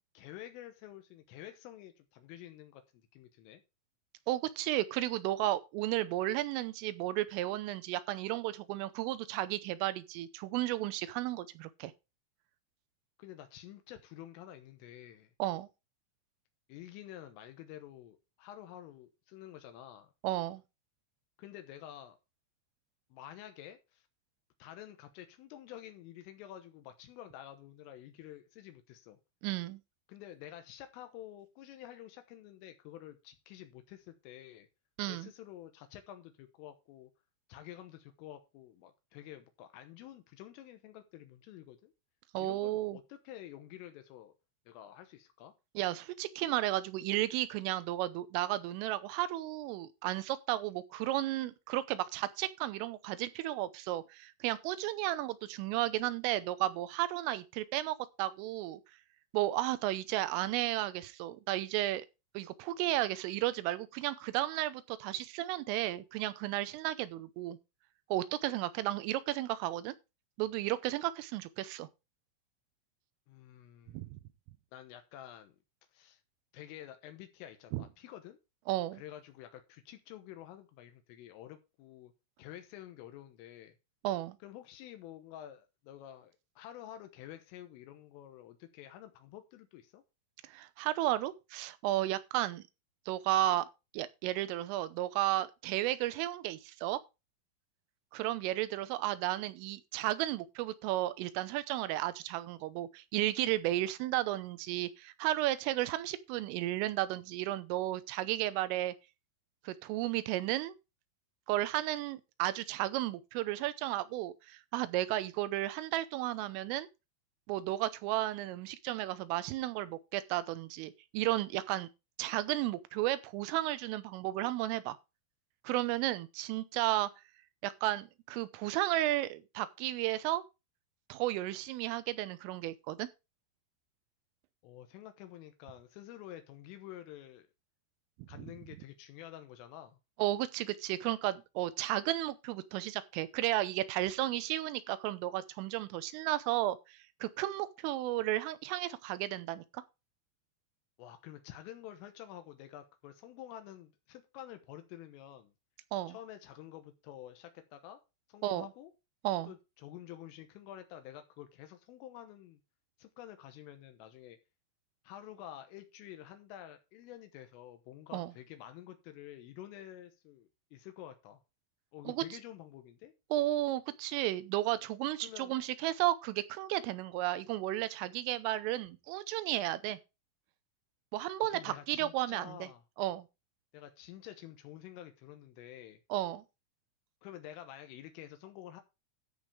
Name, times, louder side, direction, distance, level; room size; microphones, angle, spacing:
voice 1, 0.2-3.6 13.2-15.3 16.7-20.1 21.4-22.2 23.1-24.0 24.6-29.2 30.1-34.7 35.1-37.1 37.5-41.9 42.4-44.3 44.7-45.5 73.3-74.0 74.7-75.6 75.9-76.2 76.5-78.4 78.9-82.1 82.4-83.8 84.4-90.0 134.6-137.5 138.3-140.0 151.0-155.5 156.1-158.0 158.3-158.9 159.5-162.6 163.0-164.4 165.1-171.4 171.9-173.1 175.2-175.6 181.5-182.8 183.7-186.0 187.2-188.8, left 12 dB, 85° left, 3.7 m, -49 dB
voice 2, 4.3-11.9 15.4-15.7 20.2-20.6 29.4-29.8 35.0-35.3 42.3-43.0 45.8-58.8 59.3-62.1 62.3-67.6 68.1-69.9 70.4-71.9 73.9-74.2 77.7-77.8 78.7-79.0 84.0-84.4 90.4-92.6 93.1-93.7 93.9-97.0 98.1-108.9 109.7-110.7 111.5-116.9 117.5-121.9 122.2-125.0 125.6-127.1 127.6-130.4 131.1-133.1 138.2-138.3 140.2-149.8 155.9-156.2 158.4-158.7 159.2-159.5 168.1-168.3 172.1-172.2 173.3-180.0 181.1-182.7 183.0-183.3 186.1-186.4, right 15 dB, 85° right, 3.4 m, -33 dB
13.0 x 5.4 x 4.9 m
omnidirectional pair, 5.7 m